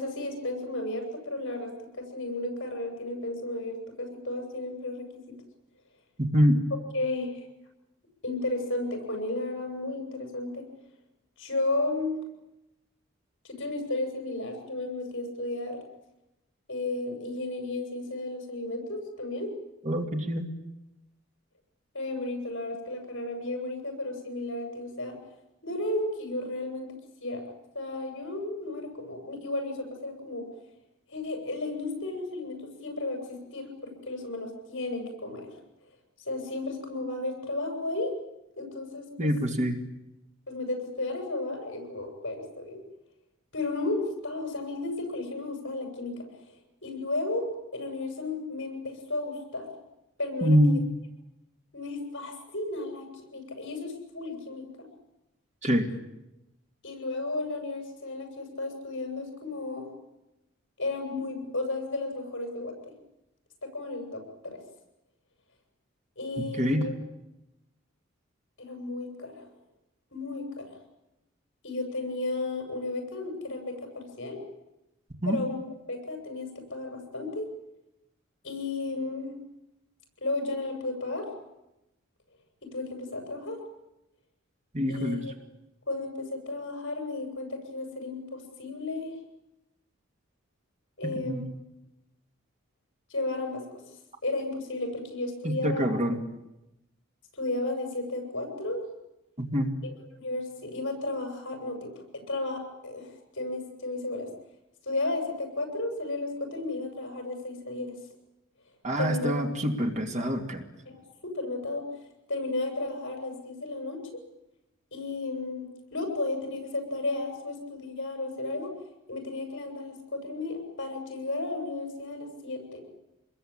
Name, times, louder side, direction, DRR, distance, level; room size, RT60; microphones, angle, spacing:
voice 1, 0.0-1.7 2.0-5.4 6.9-7.4 8.2-10.6 11.4-12.2 13.4-15.8 16.7-19.5 21.9-25.1 25.6-26.9 27.2-27.4 27.7-30.5 31.1-35.5 36.2-38.1 38.6-39.1 40.5-42.8 43.5-46.2 46.8-49.7 50.2-50.8 51.7-54.9 56.8-59.9 60.8-62.9 63.6-64.6 66.2-66.9 68.6-69.4 70.1-70.8 71.6-74.4 75.3-75.6 75.9-77.5 78.4-79.4 80.2-81.3 82.6-83.6 84.9-85.3 85.9-89.2 91.0-91.4 93.1-93.8 94.2-95.9 97.3-98.8 99.8-104.3 104.8-108.0 109.0-109.3 110.9-111.8 112.3-114.0 114.9-118.7 119.1-122.9, left 2 dB, 60° left, 3 dB, 7.9 m, -33 dB
voice 2, 6.2-6.6 19.9-20.5 39.2-39.8 50.4-50.8 55.6-55.9 66.6-66.9 75.2-75.4 84.7-85.2 91.0-91.4 95.4-96.2 99.4-99.8 108.8-110.6, equal, 35° right, 3 dB, 2.6 m, -25 dB
26.5 x 21.5 x 9.0 m, 0.94 s
head